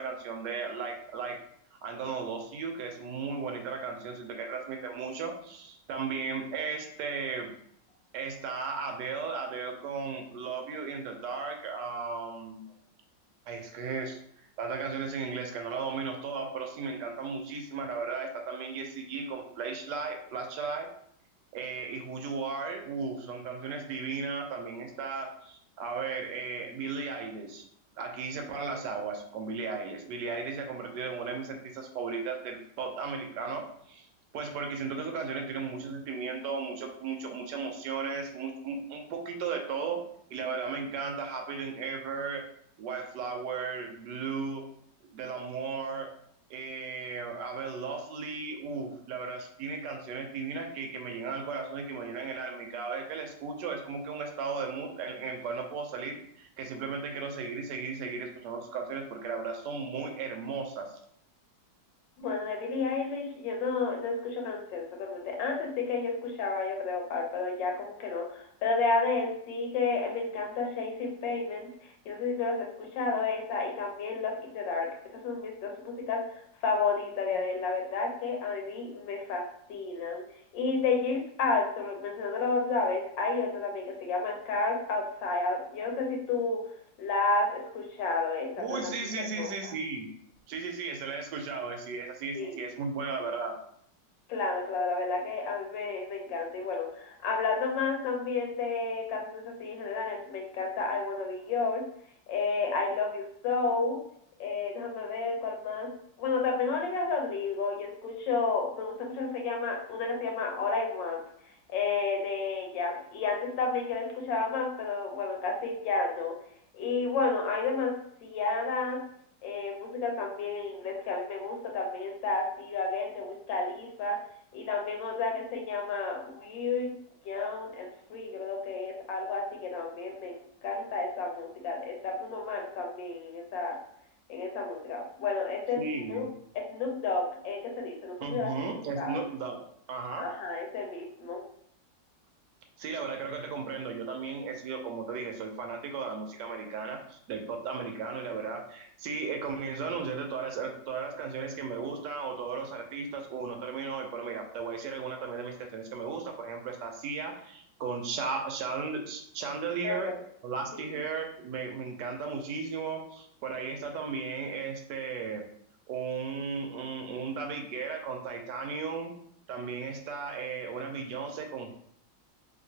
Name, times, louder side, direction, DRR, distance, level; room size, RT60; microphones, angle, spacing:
voice 1, 0.0-1.4 1.8-7.5 8.1-12.6 13.5-14.2 14.6-20.9 21.5-27.6 28.0-34.1 34.3-40.0 40.3-42.4 42.8-44.6 45.1-46.1 46.5-60.9 88.6-90.1 90.5-93.5 135.8-136.3 138.2-139.6 139.9-140.3 142.8-160.1 160.4-165.4 165.9-169.1 169.5-171.7, right 5 dB, 75° right, 3 dB, 1.2 m, -35 dB
voice 2, 62.2-74.9 75.1-79.4 79.7-80.2 80.5-86.6 87.0-88.9 89.4-89.5 92.3-92.6 94.3-101.8 102.3-104.0 104.4-105.9 106.2-111.2 111.7-116.3 116.7-117.9 118.2-119.0 119.4-124.2 124.5-126.9 127.2-133.8 134.3-135.8 136.1-136.2 136.7-138.5 139.0-139.2 140.1-141.4 159.8-160.1 160.7-160.8, left 4 dB, 80° left, 1 dB, 1.4 m, -31 dB
3.0 x 2.9 x 2.7 m, 0.67 s
omnidirectional pair, 2.0 m